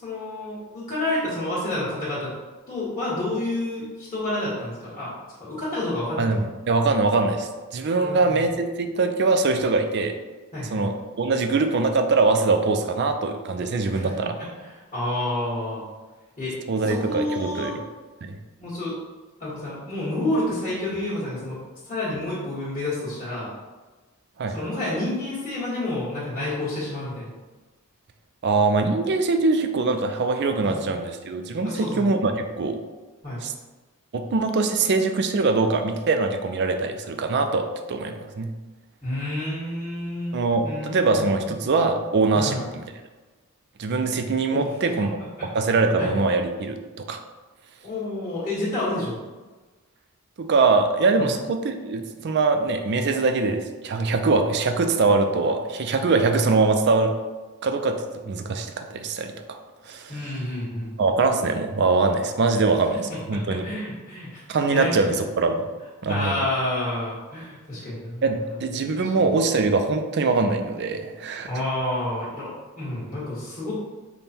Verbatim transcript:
その、受かられたその早稲田の方々とはどういう人柄だったんですか？あ、そっか、受かったかどうかわかんあ、ないか。でも、いや、わかんないわかんないです。自分が面接で行った時はそういう人がいて、はいはい。その、同じグループの中だったら早稲田を通すかなという感じですね、自分だったら。ああ、え、東そ大とか京都より。こ、はい。もうちょ、あのさ、もう能力最強のユーマさんがその、さらにもう一歩上を目指すとしたら、その、もはい。はや人間性までもなんか内包してしまうみたいな。ああ、まあ人間性っていうと結構なんか幅広くなっちゃうんですけど、自分あ、がそうですね。最近思うのは結構、はい。す大人として成熟してるかどうかみたいなのは結構見られたりするかなとはちょっと思いますね。うーん、うーあの、例えばそのん、一つはオーナーシップみたいな。自分で責任持ってこの任せられたものはやりきるとか。おー、え、絶対あるでしょ。とか、いやでもそこって、そんなね、面接だけでひゃく、ひゃくは、ひゃく伝わると、ひゃくがひゃくそのまま伝わるかどうかって難しかったりしたりとか。うん、うん、あ、わからんっすね、もう。あ、わかんないです。マジでわかんないです。もう本当に。勘にうん。なっちゃうんで、そこか何、らも。あの、ああー、確かにな。いやで、自分も落ちた理由が本当にわかんないので、ああ、いや、うん、なんかすごく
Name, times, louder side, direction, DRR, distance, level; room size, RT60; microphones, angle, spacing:
voice 1, 0.0-2.3 2.7-6.3 8.0-8.4 10.5-10.8 13.9-14.3 14.6-15.8 16.4-16.5 16.8-17.8 18.6-19.0 19.4-21.6 21.9-23.5 24.5-27.3 30.6-30.8 31.6-32.2 33.2-33.5 39.0-40.4 40.6-41.6 42.3-42.6 44.5-45.1 45.4-45.5 46.0-46.2 47.8-49.2 51.2-51.3 60.1-60.9 62.9-65.1 66.1-68.2 68.9-69.1 71.5-73.7, left 1 dB, 25° left, -11 dB, 1.4 m, -29 dB
voice 2, 6.2-10.1 10.7-14.3 16.7-17.8 18.2-18.4 24.4-24.6 28.4-32.8 33.4-33.5 34.1-38.5 40.3-42.8 43.8-45.1 45.5-47.2 50.4-57.1 57.6-58.0 58.2-59.6 59.9-60.2 61.0-63.7 64.5-65.7 66.0-66.4 68.2-71.5, right 3 dB, 50° right, 6 dB, 0.4 m, -23 dB
5.2 x 2.2 x 4.2 m, 1.2 s
head